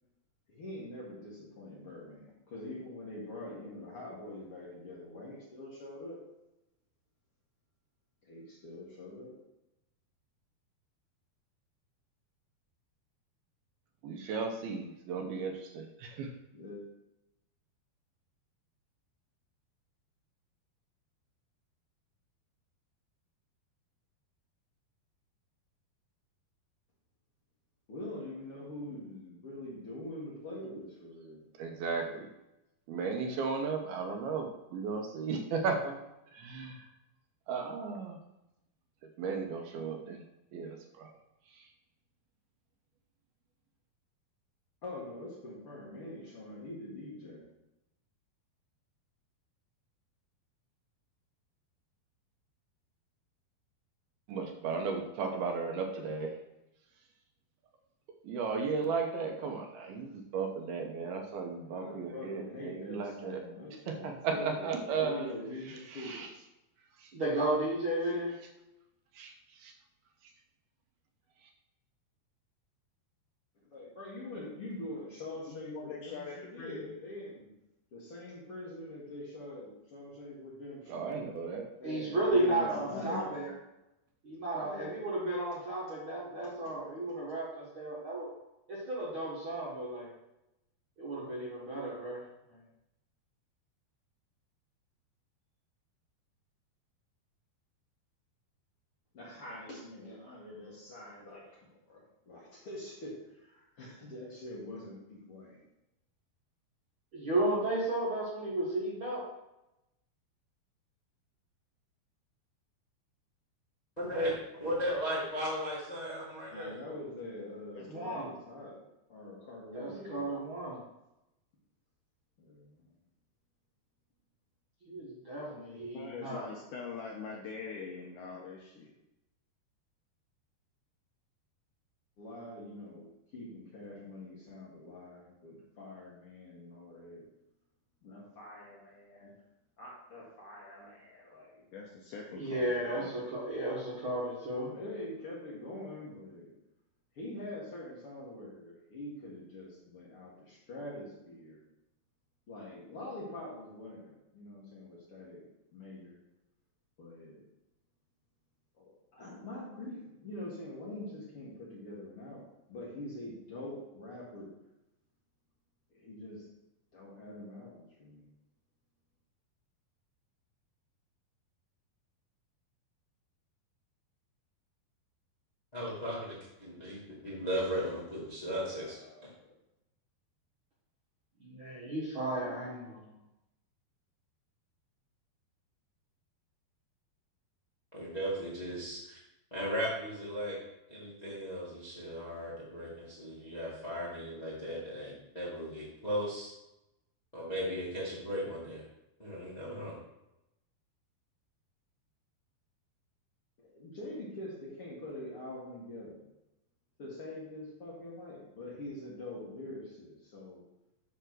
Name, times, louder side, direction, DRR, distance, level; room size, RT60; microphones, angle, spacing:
voice 1, 0.5-6.2 8.2-9.3 16.5-16.8 27.9-31.4 44.8-47.4 61.6-66.3 73.6-77.5 77.9-81.1 81.8-82.2 82.7-83.5 84.6-85.1 85.9-86.0 99.1-105.6 116.5-118.8 119.1-120.4 122.4-123.0 132.2-137.2 138.0-139.3 139.8-141.7 144.6-146.5 147.1-151.6 152.5-155.4 155.7-156.2 157.0-157.4 158.8-162.4 162.7-164.5 165.9-166.5 166.9-168.2 178.6-179.2 194.5-194.7 195.1-195.2 203.6-206.3 207.0-210.6, left 1 dB, 45° left, -5 dB, 1.9 m, -45 dB
voice 2, 14.0-16.3 31.6-32.3 32.9-36.0 36.3-36.9 37.5-38.2 39.2-40.2 40.5-41.1 54.3-56.3 58.2-63.4 63.9-65.2 65.9-66.3 67.0-67.1 69.2-69.3 69.6-69.7 80.9-81.7, right 5 dB, 75° right, 4 dB, 2.7 m, -35 dB
voice 3, 67.1-68.3 81.8-83.5 84.2-88.3 88.7-90.1 91.0-92.2 92.5-92.6 107.1-109.2 117.9-118.3 119.7-120.8 124.9-126.5 142.4-144.7 181.4-183.1, right 1 dB, 45° right, -6 dB, 1.8 m, -33 dB
voice 4, 75.5-76.9 82.3-83.6 117.7-117.9 125.7-128.9 141.7-143.1, left 5 dB, 75° left, 0 dB, 1.9 m, -43 dB
voice 5, 114.0-116.7 175.7-179.3 187.9-189.2 189.5-190.6 190.9-196.5 197.3-198.8 199.2-200.0, equal, 30° left, -7 dB, 0.6 m, -36 dB
10.0 x 3.6 x 6.1 m, 0.91 s
omnidirectional pair, 4.6 m